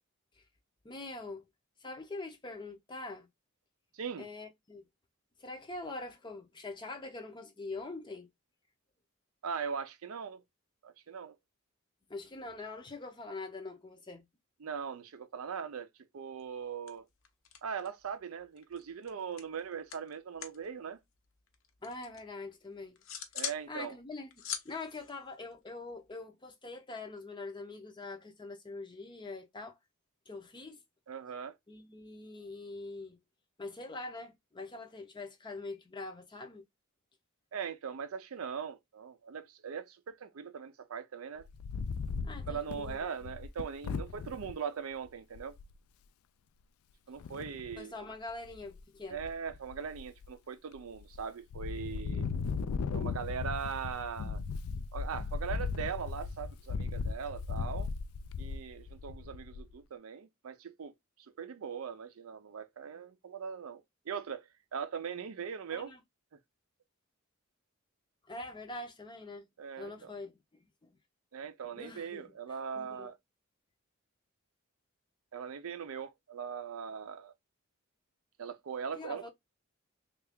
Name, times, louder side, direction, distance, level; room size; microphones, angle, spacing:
voice 1, 0.8-1.4 1.8-3.3 4.2-4.8 5.4-8.3 12.1-14.2 21.8-23.0 23.7-29.8 30.3-30.8 31.7-33.2 33.6-36.6 42.2-43.3 47.8-49.2 65.7-66.0 68.3-69.5 69.8-70.4 70.8-70.9 71.8-72.3 72.7-73.1 79.0-79.3, left 3 dB, 20° left, 0.5 m, -44 dB
voice 2, 3.9-4.3 9.4-10.4 10.8-11.4 14.6-15.9 16.1-17.1 17.6-21.0 23.3-24.0 31.1-31.6 37.5-41.5 42.5-45.6 47.1-48.0 49.1-52.3 52.9-54.4 54.9-57.9 58.4-60.9 61.4-65.9 69.6-70.1 71.3-73.2 75.3-77.3 78.4-79.3, right 6 dB, 80° right, 0.5 m, -40 dB
sound 1, 16.4-16.6 16.9-18.1 18.4-20.7 20.9-22.2 22.6-23.7 24.0-26.1, left 8 dB, 70° left, 0.7 m, -43 dB
Wind, 41.4-44.5 45.1-45.2 45.3-45.7 47.2-47.8 48.3-48.8 49.1-50.3 50.7-51.2 51.5-59.7, left 5 dB, 85° left, 0.3 m, -37 dB
3.3 x 2.4 x 3.4 m
head